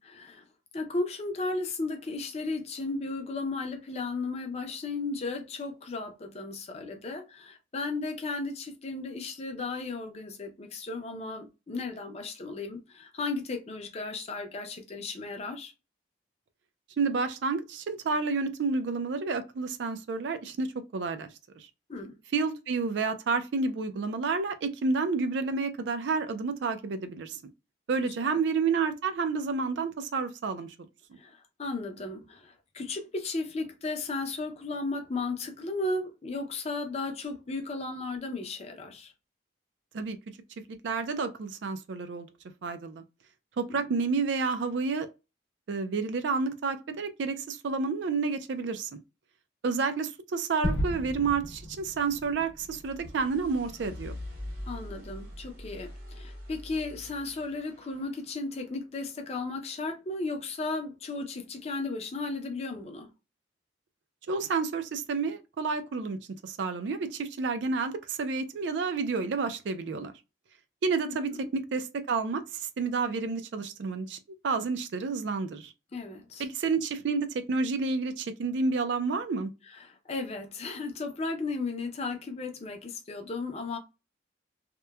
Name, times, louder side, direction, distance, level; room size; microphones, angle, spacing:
voice 1, 0.1-0.4 0.7-15.7 21.9-22.2 27.9-28.5 31.2-39.1 43.7-43.8 54.7-63.1 71.3-71.5 75.9-76.4 79.7-83.8, left 3 dB, 35° left, 0.5 m, -35 dB
voice 2, 17.0-20.7 20.9-21.3 22.3-27.4 27.9-30.7 39.9-40.2 40.8-42.3 42.6-43.0 43.6-45.1 45.7-49.0 49.6-54.1 64.3-66.2 66.4-70.1 70.8-72.4 72.8-74.2 74.4-75.7 76.4-79.5, right 4 dB, 65° right, 0.4 m, -30 dB
Gunshot gunfire / Fireworks / Boom, 50.6-55.4, equal, 70° left, 0.8 m, -36 dB
sound 1, 52.2-58.3, left 1 dB, 50° right, 1.0 m, -44 dB
2.9 x 2.1 x 2.2 m
head